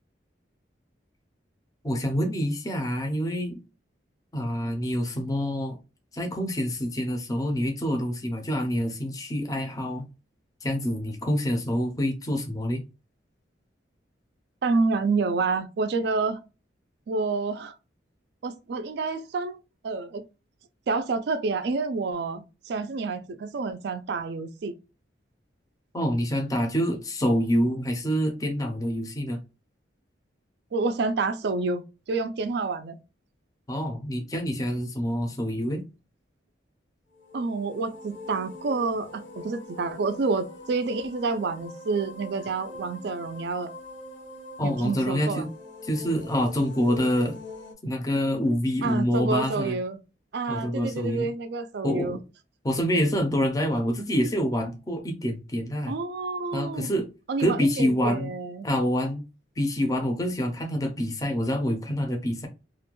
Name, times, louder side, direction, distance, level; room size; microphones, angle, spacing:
voice 1, 1.8-3.6 4.3-5.8 6.1-10.1 10.6-12.8 25.9-29.4 33.7-35.8 44.6-45.5 45.8-47.4 47.8-49.8 50.5-51.3 51.8-52.2 52.6-55.9 56.5-57.1 57.4-58.3 58.6-59.2 59.6-62.5, equal, 20° left, 0.5 m, -26 dB
voice 2, 14.6-16.4 17.1-17.8 18.4-19.6 19.8-20.2 20.9-24.7 30.7-33.0 37.3-43.7 44.6-45.5 48.8-50.0 50.3-52.2 55.9-56.9 57.3-58.7, right 3 dB, 60° right, 0.3 m, -28 dB
sound 1, 37.1-47.7, left 2 dB, 70° left, 0.6 m, -43 dB
2.4 x 2.1 x 2.9 m
head